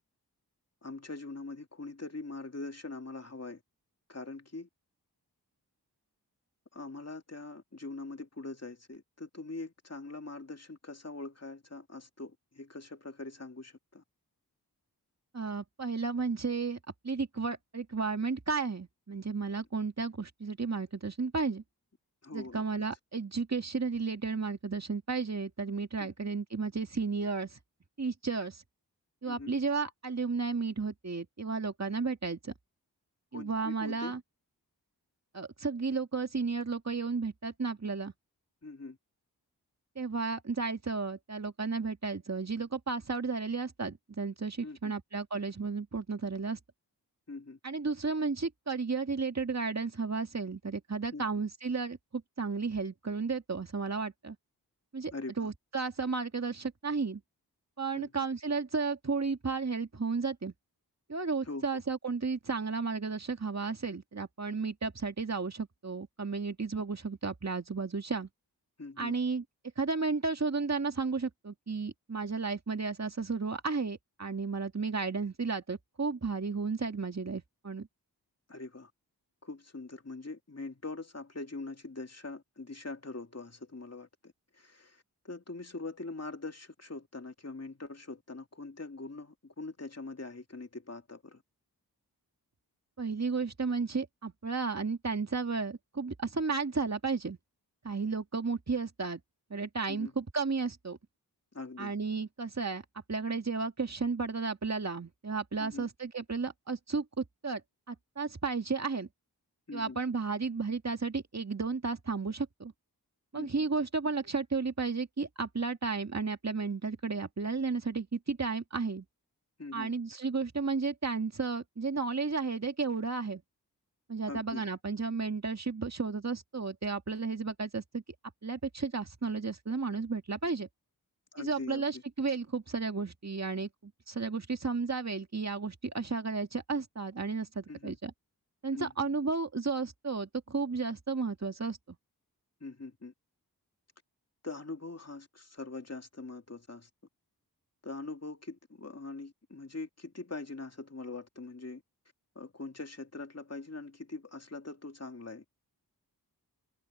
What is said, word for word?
आमच्या जीवनामध्ये कोणीतरी मार्गदर्शन आम्हाला हवं आहे. कारण की आम्हाला त्या जीवनामध्ये पुढे जायचंय. तर तुम्ही एक चांगला मार्गदर्शन कसा ओळखायचा असतो, हे कशाप्रकारे सांगू शकता? अ, पहिलं म्हणजे आपली रिक्वा रिक्वायरमेंट काय आहे? म्हणजे मला कोणत्या गोष्टीसाठी मार्गदर्शन पाहिजे? जर हो, का मला अगदीच. एज्युकेशन रिलेटेड मार्गदर्शन पाहिजे, तर मी हं, ट्राय करेन की माझे सीनियर्स, टीचर्स किंवा हं, हं. आपली जेव्हा अल्युमनाय मीट होते, तेव्हा लोकांना भेटायचं किंवा कोणती मीट मला होते? अ, सगळी लोकं, सीनियर लोकं येऊन भेटतात ना आपल्याला, हं, हं. तेव्हा जायचं, त्या लोकांना भेटायचं. जी लोकं पास आउट झालेली असतात, ज्यांचं हं, शिक्षण हं. आपल्या कॉलेजमधून पूर्ण झालेलं असतं. हं, हं. आणि दुसरं म्हणजे करियर रिलेटेड गाईडन्स हवा असेल, तर एखादा हं, हं. काउन्सिलर खूप चांगली हेल्प करून देतो, असं मला वाटतं. म्हणजे अरे वाह! रोजचा असा मार्गदर्शक नाही, हं, पण हं. काउन्सिलरचं थोडीफार हेल्प होऊन जाते किंवा हो, रोजचा हो. असा कोणतरी चांगला मार्गदर्शक हवा असेल, तर आपण मीटअपसाठी जाऊ शकतो, कम्युनिटीज बघू शकतो आपल्या आजूबाजूच्या हं, हं. आणि एखादा मेंटर शोधून त्यांना सांगू शकतो, की माझ्या लाईफमध्ये असं-असं सुरू आहे आणि मला तुम्ही गाईडन्स दिला तर खूप भारी होऊन जाईल माझी लाईफ म्हणून. अरे वाह! खूप सुंदर. म्हणजे मेंटॉरच आपल्या जीवनाची दशा दिशा ठरवतो असं तुम्हाला वाटतंय. तर तुम्ही सुरुवातीला मार्गदर्शक शोधताना किंवा मेंटॉर शोधताना कोणत्या गुण गुण त्याच्यामध्ये आहे का नाही ते पाहता बरं? पहिली गोष्ट म्हणजे आपला आणि त्यांचा वेळ खूप असा मॅच झाला पाहिजे. काही लोकं मोठी असतात, कडे हं, टाईम हं. खूप कमी असतो अगदी. आणि कसं आहे आपल्याकडे जेव्हा क्वेश्चन पडतात आपल्याला, तेव्हा आपलं हं, असं हं. असतं की आपल्याला अचूक उत्तर आत्ताच पाहिजे आहे. हं, किंवा हं. आपण भारीत-भारी त्यासाठी एक दोन तास थांबू शकतो. हं, मग हं. ही गोष्ट पण लक्षात ठेवली पाहिजे, की आपला टाईम आणि आपल्या मेंटरकडे आपल्याला देण्यासाठी किती टाईम आहे. हं, हं. आणि दुसरी गोष्ट म्हणजे त्यांचं जे नॉलेज आहे ते केवढं आहे. म्हणजे आता अगदी. बघा ना, आपण जेव्हा मेंटरशिप शोधत असतो, तेव्हा आपल्याला हेच बघायचं असतं, की आपल्यापेक्षा जास्त नॉलेज असलेला माणूस भेटला पाहिजे, की जो अगदी, आपल्याला अगदी. शिकवेल खूप साऱ्या गोष्टी आणि खूप साऱ्या गोष्टी समजावेल, की या गोष्टी अशा करायच्या असतात आणि नसतात हं, हं. करायच्या. त्यांचा हं, हं. अनुभव जो असतो, तो खूप जास्त महत्त्वाचा असतो. हं, हं, हं. तर अनुभव हा सर्वात जास्त महत्त्वाचा असतो. तर अनुभव किती आणि म्हणजे किती पाहिजे ना असं तुम्हाला वाटतं? म्हणजे अ, कोणत्या क्षेत्रातला पाहिजे आणि किती असला तर तो चांगला आहे?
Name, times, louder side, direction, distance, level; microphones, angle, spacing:
voice 1, 0.8-3.6 4.1-4.7 6.7-14.0 22.2-22.6 26.0-26.1 29.2-29.6 33.3-34.2 38.6-39.0 44.6-44.9 47.3-47.6 51.1-51.2 55.1-55.5 57.9-58.1 61.4-61.8 68.8-69.1 78.5-78.9 79.4-91.4 99.9-100.1 101.5-101.9 105.6-105.9 109.7-110.0 113.3-113.5 119.6-119.9 124.3-124.6 131.3-132.0 137.7-137.9 138.7-138.9 142.6-143.1 144.4-146.9 147.8-151.8 152.3-155.4, left 3 dB, 40° left, 2.6 m, -43 dB
voice 2, 15.3-16.8 17.0-21.6 22.3-27.6 28.0-28.6 29.2-32.5 33.3-34.2 35.3-38.1 40.0-46.6 47.6-54.4 54.9-55.1 55.4-57.2 57.8-60.5 61.1-68.3 69.0-69.4 69.8-77.9 93.0-97.4 97.8-99.2 99.5-101.0 101.8-102.8 103.1-107.6 107.9-109.1 109.7-112.7 113.3-119.1 119.7-123.4 124.1-128.0 128.4-130.7 131.4-138.1 138.6-141.8, right 4 dB, 40° right, 2.0 m, -33 dB
cardioid pair, 45°, 39 cm